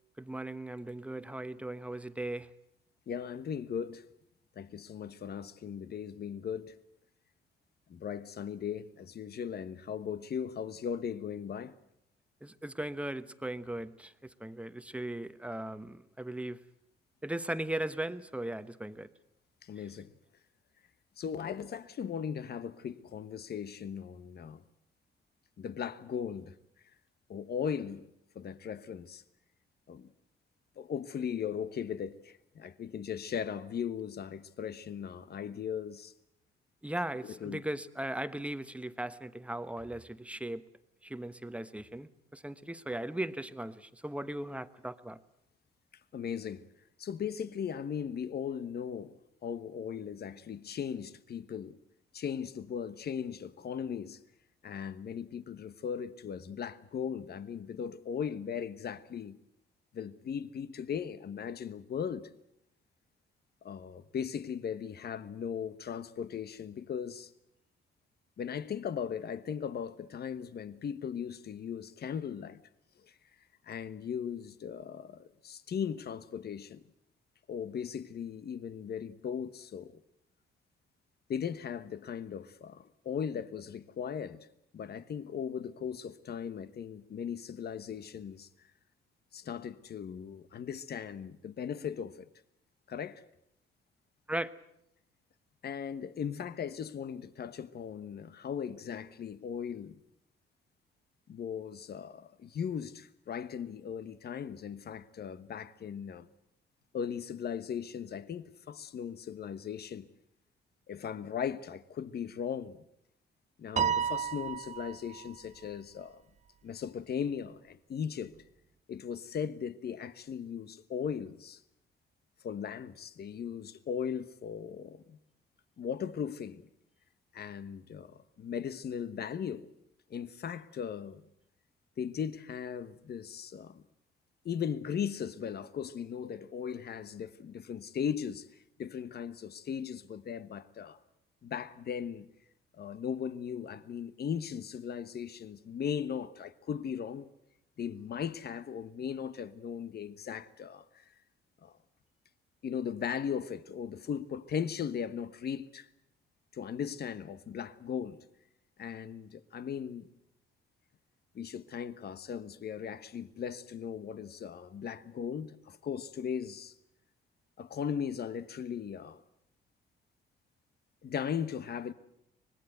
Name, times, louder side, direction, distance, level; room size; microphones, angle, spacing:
voice 1, 0.2-2.5 12.4-16.6 17.2-19.1 36.8-40.6 41.0-45.2 94.3-94.5, right 1 dB, 5° right, 1.1 m, -38 dB
voice 2, 3.1-4.0 4.6-6.8 7.9-11.7 19.6-20.1 21.2-24.6 25.6-26.5 27.3-29.2 29.9-30.1 30.8-36.1 37.2-37.6 46.1-46.7 47.0-51.8 52.1-54.2 54.6-59.4 59.9-62.3 63.6-67.3 68.4-72.6 73.7-76.8 77.5-80.0 81.3-84.5 84.7-88.5 89.3-92.3 92.9-93.2 95.6-99.9 101.3-106.3 106.9-110.1 110.9-112.8 113.6-116.2 116.6-118.3 118.9-121.6 122.4-125.2 125.8-126.7 127.3-129.7 130.1-131.2 132.0-133.8 134.4-138.5 138.8-141.0 141.4-142.2 142.7-147.3 147.8-151.0 151.6-151.7 152.6-155.9 156.5-158.2 158.8-160.1 161.3-166.7 167.6-169.2 171.0-171.9, left 7 dB, 55° left, 1.2 m, -38 dB
Piano, 113.8-115.3, right 8 dB, 35° right, 0.8 m, -31 dB
24.5 x 20.0 x 8.0 m
cardioid pair, 90°, 20 cm